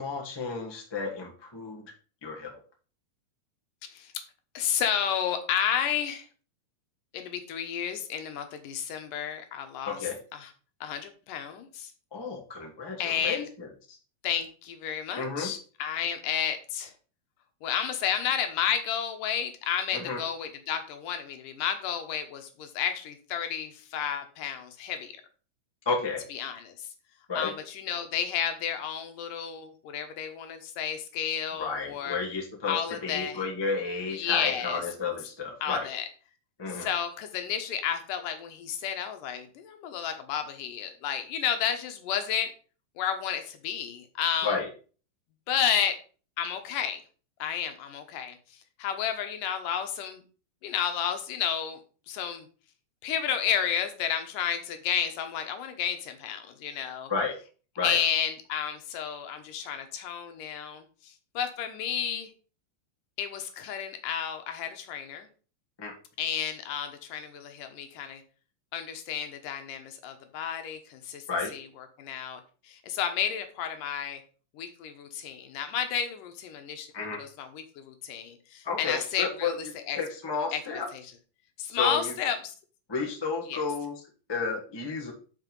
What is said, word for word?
Small change that improved your health? So I it'll be three years in the month of December. I lost Okay. a a hundred pounds, Oh, and congratulations. thank you very Mhm, much. I am at well, Imma say I'm not at my goal weight, I'm at the mhm. goal weight the doctor wanted me to be. My goal weight was was actually thirty-five pounds heavier, to Okay, be honest. Um, right, but, you know, they have their own little whatever they wanna say, scale right. or Where you're supposed all to of be that. for your age, height, and all Yes, this other stuff. all Right. that. Mhm. So, because initially I felt like when he said, I was like, "Dude, Imma look like a bobblehead." Like, you know, that just wasn't where I wanted to be. Um, Right. but I'm okay. I am. I'm okay. However, you know, I lost some, you know, I lost, you know, some pivotal areas that I'm trying to gain. So I'm like, I want to gain ten pounds, you know. Right. Right. And um, so I'm just trying to tone down. But for me, it was cutting out. I had a trainer, Mm. and uh, the trainer really helped me kind of understand the dynamics of the body, Right. consistency, working out. And so I made it a part of my weekly routine, not my daily routine initially, but it Mhm. was my weekly routine. And I Okay. set But well, you realistic ex- take small steps. expectations. So Small you steps, reach those yes. goals uh, easily.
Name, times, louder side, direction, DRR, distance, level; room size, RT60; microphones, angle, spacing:
voice 1, 0.0-1.8 2.2-2.5 9.8-10.2 12.1-14.0 15.2-15.5 19.9-20.2 25.8-26.2 27.3-27.5 31.6-35.9 36.6-36.9 44.4-44.7 57.1-57.4 57.8-58.0 65.8-65.9 71.3-71.5 76.9-77.2 78.6-79.5 79.9-80.9 81.7-82.1 82.9-84.0 84.3-85.1, left 4 dB, 25° left, 0 dB, 0.5 m, -32 dB
voice 2, 4.5-6.3 7.1-10.0 10.3-10.5 10.8-11.9 13.0-13.5 14.2-16.9 17.6-25.1 26.3-26.9 27.3-32.2 32.7-33.4 34.1-34.8 35.6-36.1 36.7-42.5 43.0-44.6 45.5-46.0 46.4-47.0 47.4-50.2 50.6-51.8 52.1-52.5 53.0-57.1 57.8-62.3 63.2-65.3 66.2-68.2 68.7-71.2 71.5-74.2 74.5-76.9 77.2-80.0 80.5-80.6 80.9-81.0 81.6-82.5 83.5-83.6, left 8 dB, 85° left, 7 dB, 2.7 m, -31 dB
5.8 x 5.5 x 5.4 m, 0.38 s
omnidirectional pair, 3.7 m